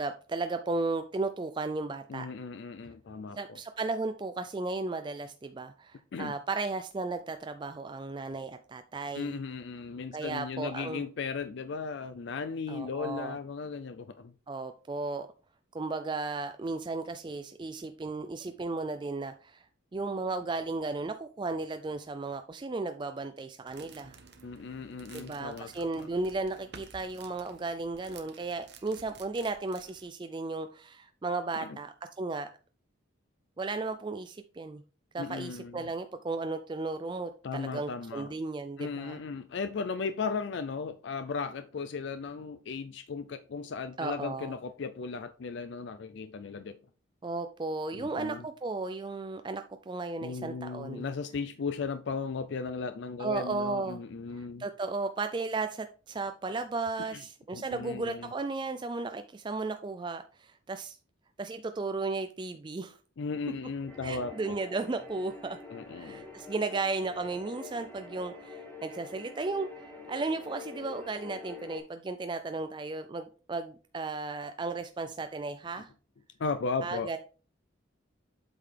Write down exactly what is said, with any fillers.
Tap talaga pong tinutukan yung Mm, bata. mm, tama Sa po. sa panahon po kasi ngayon madalas 'di ba, ah, parehas na nagtatrabaho ang nanay at tatay. Mm, mm. Minsan Kaya yung po nagiging ang parent 'di ba, nanny, lola, Oo. mga ganyan po. Opo. Kumbaga minsan kasi iisipin isipin mo na din na yung mga ugaling gano'n nakukuha nila dun sa mga kung sino yung nagbabantay sa kanila. Mm, 'Di mm. ba, Tama, kasi tama. dun nila nakikita yung mga ugaling gano'n kaya minsan po hindi natin masisisi din yung mga bata kasi nga wala naman pong isip 'yan, eh. Mm, Kakaisip na mm. lang 'yan 'pag kung anong tinuro mo Tama, talagang tama. susundin 'yan, 'di Mm, ba? mm. Ayun po 'no, may parang ano, ah, bracket po sila ng age kung ka kung saan talagang Oo. kinokopya po lahat nila ng nakikita nila 'di ba? Opo, yung anak ko Mm. po yung anak ko po ngayon na isang Hmm, taon. nasa stage po siya ng pangongopya ng lahat ng gawin Oo, 'no? Mm. totoo. Pati lahat sa sa palabas, minsan nagugulat Mm. ako, "Ano 'yan, saan mo nakiki saan mo nakuha?" Tas tas ituturo niya yung T-V. Mm, mm. Tama Dun po. niya daw nakuha. Mm. Tas ginagaya niya kami minsan 'pag yung nagsasalita yung alam niyo po kasi 'di ba ugali nating Pinoy 'pag yung tinatanong tayo mag mag ah, ang response natin ay, "Ha? Opo, opo. Hagat?"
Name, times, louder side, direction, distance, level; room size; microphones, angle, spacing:
voice 1, 0.0-2.3 3.4-9.3 10.1-11.0 12.7-13.4 14.5-15.3 15.7-19.7 19.9-24.2 25.1-32.5 33.6-34.8 35.1-39.2 44.0-44.6 47.2-51.1 53.2-54.0 54.3-61.0 61.4-63.0 64.0-65.6 65.9-75.9 76.8-77.2, right 3 dB, 25° right, 0.3 m, -35 dB
voice 2, 2.1-3.6 6.1-6.4 9.1-14.3 24.4-26.1 31.6-31.8 35.2-35.9 37.4-38.4 38.8-46.8 47.9-48.5 50.2-54.6 57.1-57.2 57.5-58.3 63.2-64.6 65.7-66.2 76.4-77.1, left 4 dB, 60° left, 0.4 m, -36 dB
sound 1, 23.7-30.1, right 5 dB, 55° right, 1.0 m, -53 dB
sound 2, 63.9-71.8, left 4 dB, 10° left, 1.9 m, -46 dB
8.0 x 5.6 x 3.3 m
head